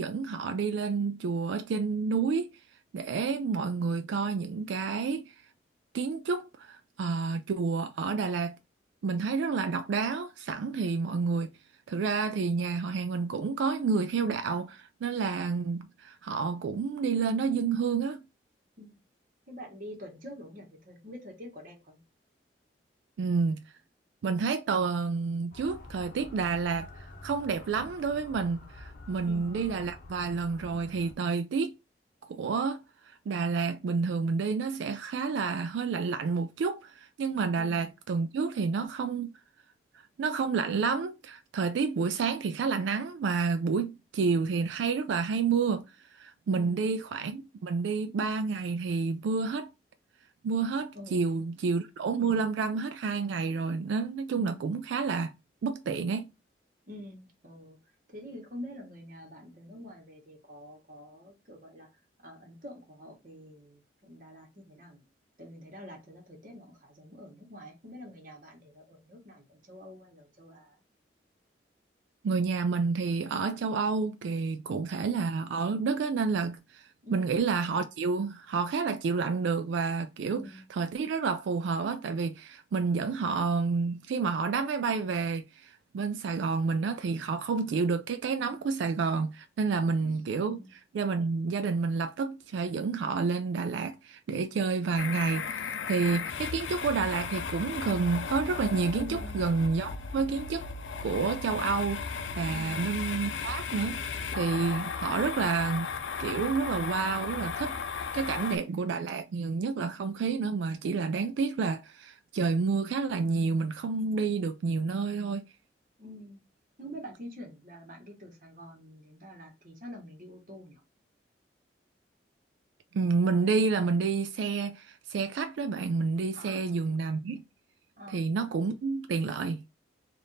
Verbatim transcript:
dẫn họ đi lên chùa ở trên núi để mọi người coi những cái kiến trúc uh, chùa ở Đà Lạt mình thấy rất là độc đáo. Sẵn thì mọi người, thực ra thì nhà họ hàng mình cũng có người theo đạo nên là họ cũng đi lên đó dâng hương á. Các bạn đi tuần trước đúng nhỉ? Thời, không biết thời tiết có đẹp không? Ừ. Mình thấy tuần trước thời tiết Đà Lạt không đẹp lắm đối với mình. Mình đi Đà Lạt vài lần rồi thì thời tiết của Đà Lạt bình thường mình đi nó sẽ khá là hơi lạnh lạnh một chút. Nhưng mà Đà Lạt tuần trước thì nó không nó không lạnh lắm. Thời tiết buổi sáng thì khá là nắng và buổi chiều thì hay rất là hay mưa. Mình đi khoảng mình đi ba ngày thì mưa hết mưa hết Ừ. chiều chiều đổ mưa lâm râm hết hai ngày rồi. Nó nói chung là cũng khá là bất tiện ấy. Ừ. Ừ. Thế thì không biết là người nhà bạn từ nước ngoài về thì có có kiểu gọi là ờ, ấn tượng của họ về Đà Lạt như thế nào? Tại mình thấy Đà Lạt thực ra thời tiết nó cũng khá giống ở nước ngoài. Không biết là người nhà bạn thì là ở nước nào, ở châu Âu hay là ở châu Á? Người nhà mình thì ở châu Âu, thì cụ thể là ở Đức á, nên là Ừ. mình nghĩ là họ chịu họ khá là chịu lạnh được và Ừ. kiểu thời tiết rất là phù hợp á. Tại vì mình dẫn họ khi mà họ đáp máy bay về bên Sài Gòn mình á thì họ không chịu được cái cái nóng của Sài Gòn, nên là mình kiểu gia mình gia đình mình lập tức phải dẫn họ lên Đà Lạt để chơi vài ngày. Thì cái kiến trúc của Đà Lạt thì cũng gần có rất là nhiều kiến trúc gần giống với kiến trúc của châu Âu và bên Pháp nữa. Thì họ rất là kiểu rất là wow, rất là thích cái cảnh đẹp của Đà Lạt, nhưng nhất là không khí nữa. Mà chỉ là đáng tiếc là trời mưa khá là nhiều, mình không đi được nhiều nơi thôi. Ừ. Lúc mấy bạn di chuyển là bạn đi từ Sài Gòn đến Đà Lạt thì chắc là mình đi ô tô nhỉ? Ừ, mình đi là mình đi xe xe khách đó bạn, mình đi xe À, giường nằm ấy, à. thì nó cũng tiện lợi.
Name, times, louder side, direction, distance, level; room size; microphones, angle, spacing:
voice 1, 0.0-2.5 2.9-5.3 5.9-8.6 9.0-11.5 11.9-18.2 23.2-23.6 24.2-31.7 32.3-39.3 40.2-45.8 46.1-49.7 50.4-55.3 55.6-56.3 72.2-80.4 80.8-90.6 91.0-100.7 101.0-105.9 106.2-115.4 122.9-127.4 128.1-129.6, right 4 dB, 90° right, 0.3 m, -29 dB
voice 2, 19.5-22.0 29.2-29.6 37.6-37.9 46.5-47.0 50.9-51.4 52.1-52.3 54.3-54.7 56.9-57.8 58.1-65.0 65.4-70.8 74.7-75.1 77.0-77.3 80.3-80.6 89.7-90.7 98.9-99.5 102.4-102.9 116.0-116.4 116.8-120.8 126.4-126.8 128.0-128.3, equal, 50° right, 1.3 m, -46 dB
Motor vehicle (road) / Siren, 25.5-31.1, left 2 dB, 50° left, 0.7 m, -48 dB
sound 1, 95.0-108.6, left 5 dB, 90° left, 0.5 m, -36 dB
3.4 x 2.5 x 4.0 m
head